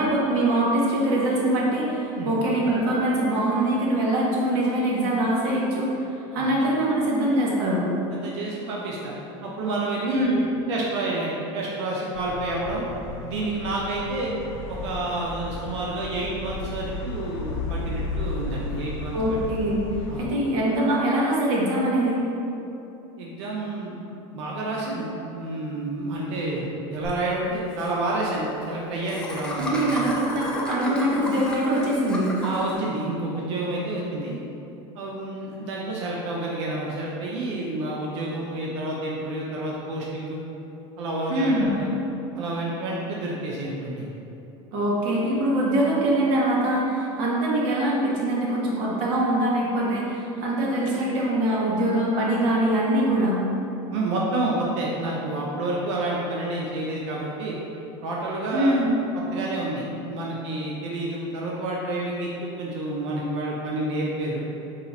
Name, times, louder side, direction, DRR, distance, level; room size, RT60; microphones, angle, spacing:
voice 1, 0.0-5.9 6.3-7.9 10.1-10.4 19.1-19.8 20.2-22.2 29.6-32.3 41.3-41.7 44.7-53.4 58.5-58.9, right 1 dB, 50° right, -5 dB, 1.0 m, -23 dB
voice 2, 8.1-9.1 9.4-10.3 10.7-12.8 13.2-14.4 14.7-19.1 20.1-20.2 23.2-24.0 24.3-29.9 32.4-34.4 34.9-40.4 41.0-41.9 42.4-44.1 53.9-57.6 58.0-58.8 59.3-64.5, right 2 dB, 85° right, -4 dB, 0.7 m, -29 dB
sound 1, 12.1-20.3, left 3 dB, 85° left, 0.4 m, -34 dB
Laughter, 27.0-27.1 27.4-27.5 27.7-27.9 29.1-32.8, left 1 dB, 5° left, 0.3 m, -33 dB
4.6 x 2.4 x 4.0 m, 2.9 s
supercardioid pair, 170°, 15 cm